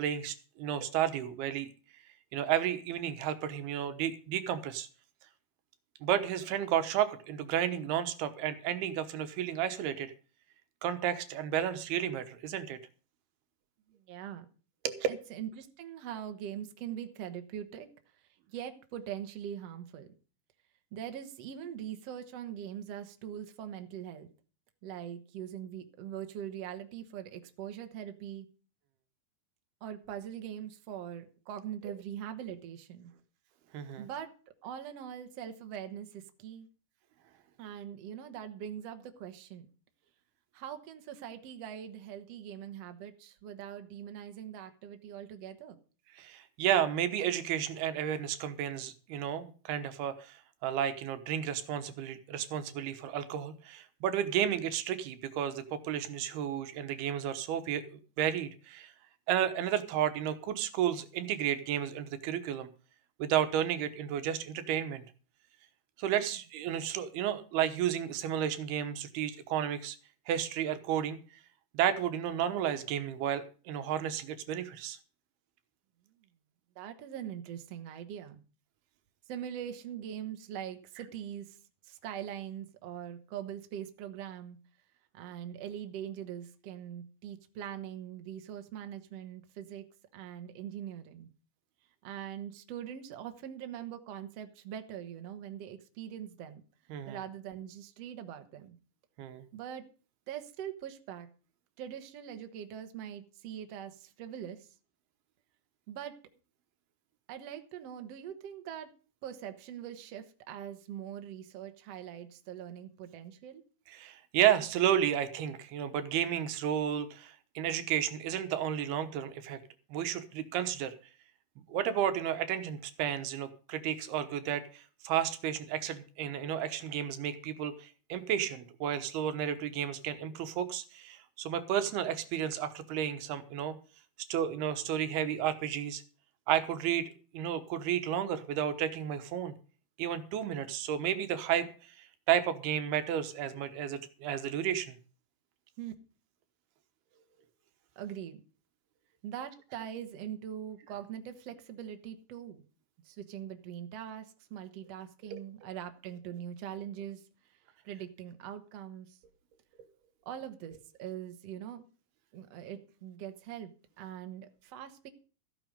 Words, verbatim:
playing you know Stardew Valley. You know every evening helped him you know de- decompress. But his friend got shocked into grinding non-stop and ending up you know feeling isolated. Context and balance really matter, isn't it? Yeah. It's interesting how games can be therapeutic, yet potentially harmful. There is even research on games as tools for mental health, like using vi- virtual reality for exposure therapy or puzzle games for cognitive rehabilitation. Hmm. But all in all, self awareness is key. And, you know, that brings up the question: how can society guide healthy gaming habits without demonizing the activity altogether? Yeah, maybe education and awareness campaigns, you know, kind of a, a like you know drink responsibly responsibly for alcohol. But with gaming, it's tricky because the population is huge and the games are so va- varied. Uh, another thought, you know, could schools integrate games into the curriculum without turning it into just entertainment? So let's, you know, so, you know, like using simulation games to teach economics, history, or coding. That would, you know, normalize gaming while, you know, harnessing its benefits. That is an interesting idea. Simulation games like Cities, Skylines, or Kerbal Space Program and Elite Dangerous can teach planning, resource management, physics, and engineering. And students often remember concepts better, you know, when they experience them Hmm. rather than just read about them. Hmm. But there's still pushback. Traditional educators might see it as frivolous. But I'd like to know, do you think that perception will shift as more research highlights the learning potential? Yeah, slowly, I think, you know, but gaming's role in education isn't the only long-term effect. We should re- consider what about, you know, attention spans. You know, critics argue that fast-paced action in you know action games make people impatient, while slower narrative games can improve focus. So my personal experience after playing some, you know, sto- you know, story-heavy R P Gs, I could read, you know, could read longer without checking my phone, even two minutes. So maybe the hype type of game matters as much as it, as the duration. Hmm. Agreed. That ties into cognitive flexibility too. Switching between tasks, multitasking, adapting to new challenges, predicting outcomes. All of this is, you know, uh, it gets helped. And fast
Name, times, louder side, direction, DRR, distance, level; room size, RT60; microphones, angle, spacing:
voice 1, 0.0-1.7 2.3-4.9 6.0-10.1 10.8-12.8 14.8-15.1 33.7-34.1 46.2-58.9 59.3-62.7 63.2-65.0 66.0-70.0 70.3-71.2 71.7-75.0 96.9-97.2 99.2-99.5 113.9-119.6 119.9-120.9 121.7-133.7 134.3-136.0 136.5-139.5 140.0-141.7 142.0-145.0 155.3-155.4, right 10 dB, 80° right, 10 dB, 3.1 m, -32 dB
voice 2, 13.9-14.5 15.1-17.9 18.5-20.1 20.9-24.3 24.8-28.5 29.8-33.1 34.0-34.3 34.6-36.7 37.6-39.7 40.5-45.8 76.8-78.4 79.3-81.6 81.8-84.6 85.1-89.9 90.1-91.3 92.0-96.6 97.1-98.8 99.5-99.9 100.3-101.3 101.8-104.7 105.9-106.2 107.3-108.9 109.2-113.6 145.8-145.9 148.0-148.4 149.2-152.7 153.0-157.6 157.8-159.2 160.3-161.8 162.3-165.1, right 10 dB, 60° right, 7 dB, 1.7 m, -42 dB
14.5 x 9.0 x 5.2 m, 0.38 s
omnidirectional pair, 4.5 m